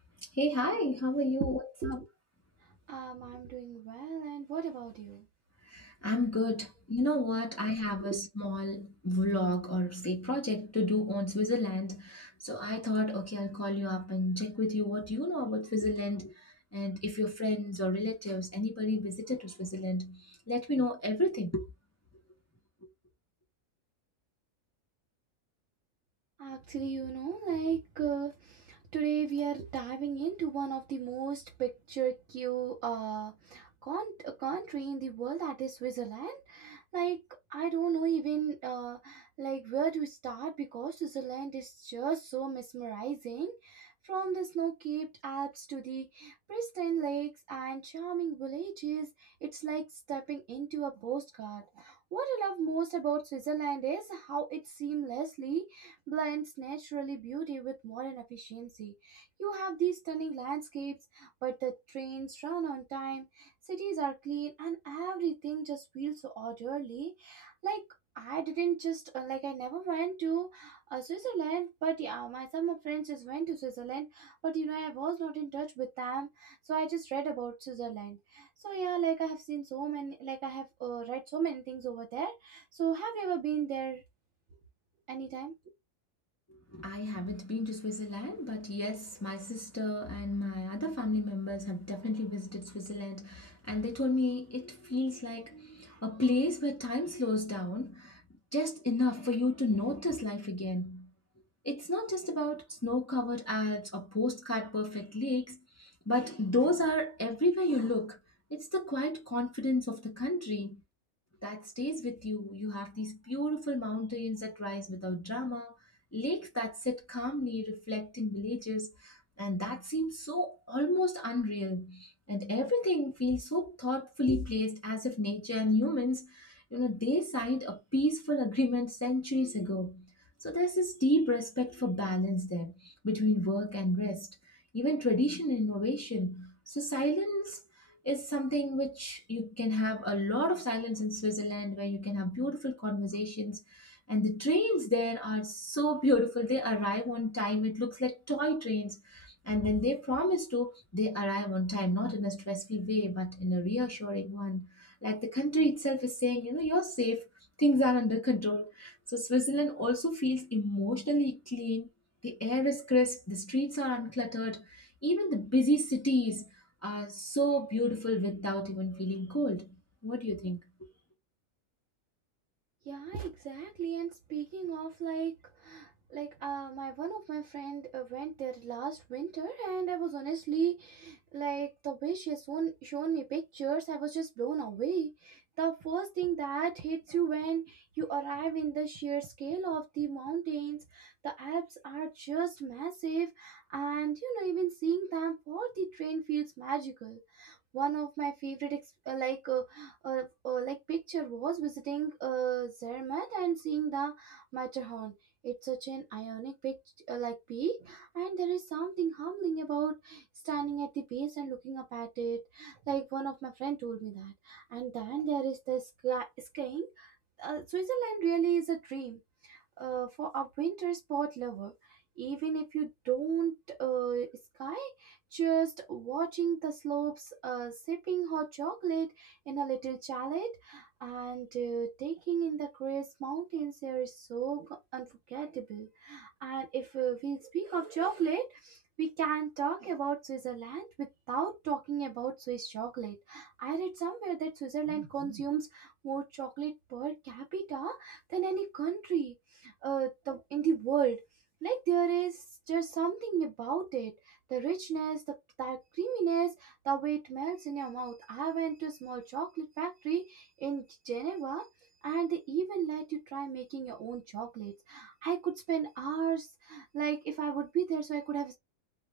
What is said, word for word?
Hey, hi, how are you? What's up? Um, I'm doing well, and what about you? I'm good. You know what? I have a small vlog or say project to do on Switzerland. So I thought, okay, I'll call you up and check with you what you know about Switzerland. And if your friends or relatives, anybody visited to Switzerland, let me know everything. Actually, you know, like uh, today we are diving into one of the most picturesque uh, con- uh, country in the world, that is Switzerland. Like I don't know even uh, like where to start because Switzerland is just so mesmerizing. From the snow-capped Alps to the pristine lakes and charming villages, it's like stepping into a postcard. What I love most about Switzerland is how it seamlessly blends naturally beauty with modern efficiency. You have these stunning landscapes, but the trains run on time, cities are clean, and everything just feels so orderly. Like I didn't just uh, like I never went to uh, Switzerland, but yeah, my some of friends just went to Switzerland, but you know I was not in touch with them, so I just read about Switzerland. So yeah, like I have seen so many, like I have uh, read so many things over there. So have you ever been there anytime? I haven't been to Switzerland, but yes, my sister and my other family members have definitely visited Switzerland, and they told me it feels like a place where time slows down just enough for you to notice life again. It's not just about snow covered Alps or postcard perfect lakes, but those are everywhere you look. It's the quiet confidence of the country that stays with you. You have these beautiful mountains that rise without drama, lakes that sit calmly reflecting villages, and that seems so almost unreal. And everything feels so thoughtfully placed as if nature and humans, you know, they signed a peaceful agreement centuries ago. So there's this deep respect for balance there between work and rest, even tradition and innovation. So silence is something which you can have a lot of silence in Switzerland where you can have beautiful conversations, and the trains there are so beautiful. They arrive on time. It looks like toy trains, and when they promise to, they arrive on time, not in a stressful way but in a reassuring one. Like the country itself is saying, you know, you're safe, things are under control. So Switzerland also feels emotionally clean. The air is crisp, the streets are uncluttered, even the busy cities are so beautiful without even feeling cold. What do you think? Yeah, exactly. And speaking of like like uh my one of my friend uh, went there last winter, and I was honestly like the way she has shown, shown me pictures, I was just blown away. The first thing that hits you when you arrive in the sheer scale of the mountains, the Alps are just massive, and you know even seeing them for the train feels magical. One of my favorite ex- uh, like uh, uh, uh, like picture was visiting uh, Zermatt and seeing the Matterhorn. It's such an ionic pic- uh, like peak, and there is something humbling about standing at the base and looking up at it. Like one of my friend told me that. And then there is the sky- skiing. Uh, Switzerland really is a dream uh, for a winter sport lover. Even if you don't uh, ski, just watching the slopes, uh, sipping hot chocolate in a little chalet, and uh, taking in the crisp mountains air is so co- unforgettable. And if uh, we speak of chocolate, we can talk about Switzerland without talking about Swiss chocolate. I read somewhere that Switzerland consumes more chocolate per capita than any country uh, the, in the world. Like there is just something about it, the richness, the that creaminess, the way it melts in your mouth. I went to a small chocolate factory in Geneva, and they even let you try making your own chocolates. I could spend hours, like if I would be there, so I could have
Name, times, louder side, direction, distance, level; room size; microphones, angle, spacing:
voice 1, 0.3-2.0 5.7-16.3 16.7-21.7 86.5-98.2 98.5-101.1 101.6-108.2 108.5-110.8 111.4-115.7 116.1-130.1 130.4-134.3 134.7-137.6 138.0-157.3 157.6-161.9 162.2-166.5 166.8-169.7 170.0-170.6, left 1 dB, 25° left, 0.3 m, -31 dB
voice 2, 2.9-5.3 8.0-8.2 26.4-37.2 37.5-67.8 68.2-84.0 85.1-85.5 172.9-175.3 175.6-205.1 205.4-206.8 207.1-216.3 216.5-224.3 224.6-251.2 251.6-261.7 262.0-268.6, right 7 dB, 75° right, 1.1 m, -35 dB
2.4 x 2.0 x 3.1 m
omnidirectional pair, 1.4 m